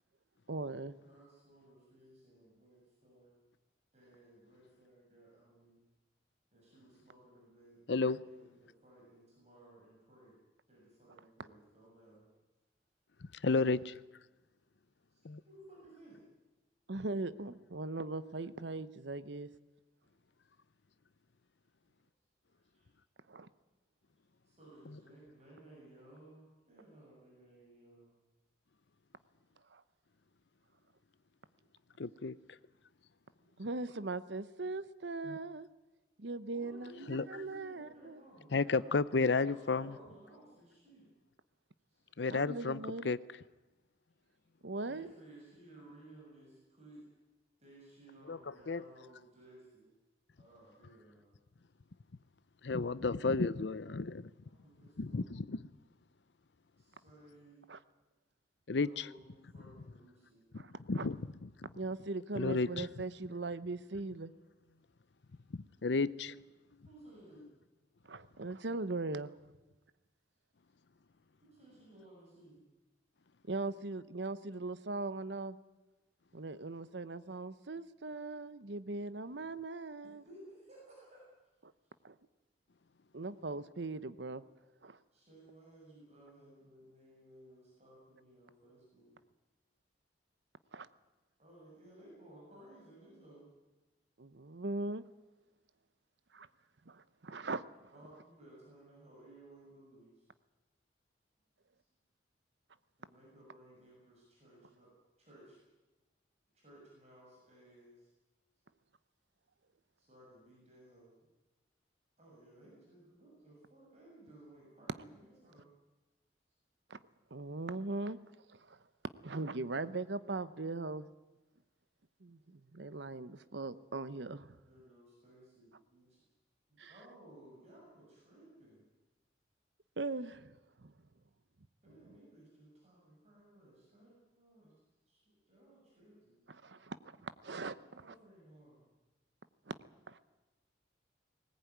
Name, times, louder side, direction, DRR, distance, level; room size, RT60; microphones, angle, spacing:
voice 1, 0.5-0.9 16.9-19.5 23.3-23.5 29.7-29.8 33.6-35.7 36.2-38.2 42.3-43.1 44.6-45.1 57.7-57.8 60.6-61.1 61.8-64.3 68.0-69.3 73.5-75.6 76.3-80.2 81.6-81.7 82.0-82.1 83.1-84.4 84.8-85.0 90.7-90.9 94.2-95.0 96.3-96.5 96.9-97.6 116.9-117.0 117.3-118.2 118.5-118.8 119.2-121.1 122.2-124.6 126.8-126.9 130.0-130.9 136.5-137.8 138.0-138.1 140.1-140.2, right 3 dB, 75° right, 14 dB, 0.9 m, -40 dB
voice 2, 1.1-3.4 3.9-5.8 6.5-7.8 8.2-10.3 10.7-12.3 13.5-14.0 15.1-16.2 22.5-22.9 24.5-28.1 36.5-39.1 39.4-41.1 41.9-42.1 44.3-44.4 44.8-47.0 47.6-49.9 50.4-51.4 53.1-53.2 54.4-55.3 56.8-57.7 58.7-60.5 65.3-65.4 66.2-66.4 66.8-67.5 71.4-72.7 80.0-81.3 85.1-89.1 91.4-93.5 97.9-100.3 103.0-104.9 105.2-105.6 106.5-108.1 110.0-111.2 112.2-115.7 124.7-126.0 126.7-128.8 131.8-134.7 135.1-136.4 137.8-138.9, right 1 dB, 40° right, -4 dB, 7.1 m, -58 dB
voice 3, 7.9-8.2 13.4-13.9 15.2-15.4 32.0-32.4 35.3-35.4 37.1-37.2 38.5-39.9 42.2-42.8 43.0-43.2 48.3-48.4 48.7-48.8 52.6-54.3 55.0-55.6 58.7-59.1 60.9-61.2 62.3-62.9 65.5-66.3, left 3 dB, 75° left, 17 dB, 0.7 m, -32 dB
19.5 x 19.0 x 9.4 m, 1.1 s
head